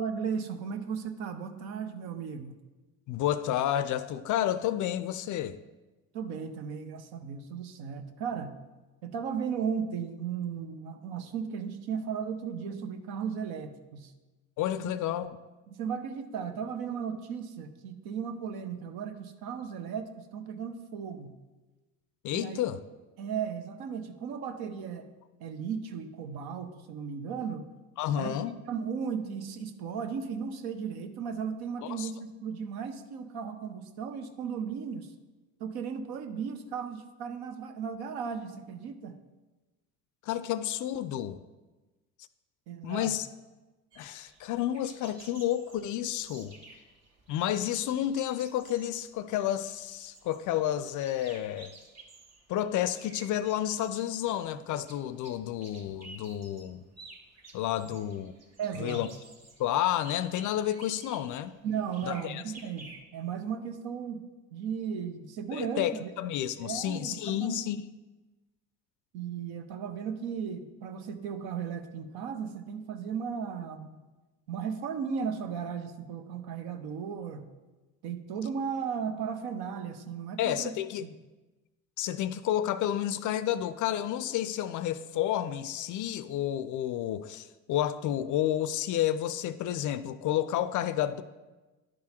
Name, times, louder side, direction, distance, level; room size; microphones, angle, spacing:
voice 1, 0.0-2.5 6.1-8.6 9.0-14.1 14.8-14.9 15.7-21.4 22.3-22.6 23.2-25.1 25.4-27.7 28.1-28.4 28.7-35.1 35.6-39.2 42.7-43.2 58.6-59.1 61.6-64.2 64.5-66.1 66.6-67.6 69.1-74.0 74.5-77.5 78.0-80.7 81.0-81.1, right 7 dB, 60° right, 0.8 m, -36 dB
voice 2, 3.1-5.6 14.6-15.4 22.2-22.8 28.0-28.6 31.8-32.1 40.3-41.4 42.8-43.3 44.0-46.5 47.3-51.7 52.5-56.8 57.5-58.3 58.8-59.1 59.6-61.5 62.0-62.4 65.5-67.9 80.4-81.0 82.0-91.2, left 11 dB, 50° left, 0.4 m, -30 dB
sound 1, 43.9-63.0, right 3 dB, 35° right, 1.7 m, -53 dB
10.5 x 3.8 x 4.3 m
hypercardioid pair, 70°, 41 cm